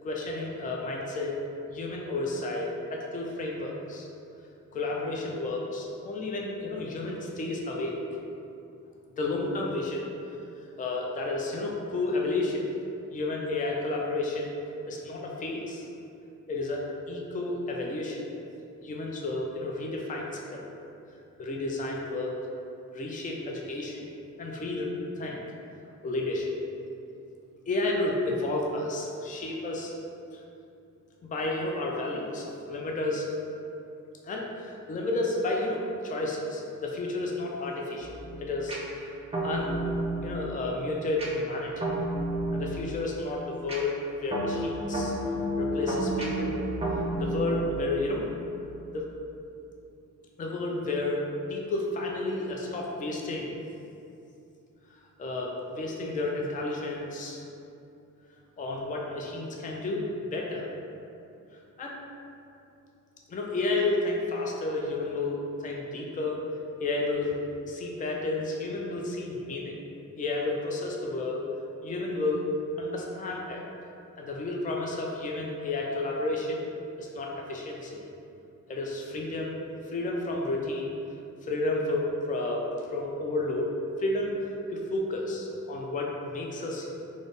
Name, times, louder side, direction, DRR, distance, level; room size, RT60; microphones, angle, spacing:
voice 1, 0.0-1.4 1.7-4.1 4.7-7.9 9.2-10.1 10.8-12.6 13.1-14.5 14.9-15.8 16.5-18.3 18.8-20.6 21.4-22.3 22.9-24.0 24.4-25.4 26.0-26.5 27.7-29.9 30.3-30.4 31.2-33.3 34.2-39.1 39.4-39.8 40.2-41.9 42.5-46.6 47.2-48.3 48.9-49.1 50.4-53.5 55.2-57.5 58.6-60.7 61.8-62.0 63.3-66.4 66.8-67.4 67.7-69.8 70.2-71.5 71.8-72.5 72.8-73.6 74.2-76.6 77.0-78.1 78.7-79.6 79.9-80.9 81.4-83.7 84.0-86.8, left 2 dB, 25° left, -1 dB, 0.4 m, -31 dB
sound 1, 38.0-48.6, right 1 dB, 20° right, 0.6 m, -32 dB
3.8 x 2.0 x 3.4 m, 2.7 s
cardioid pair, 90°, 33 cm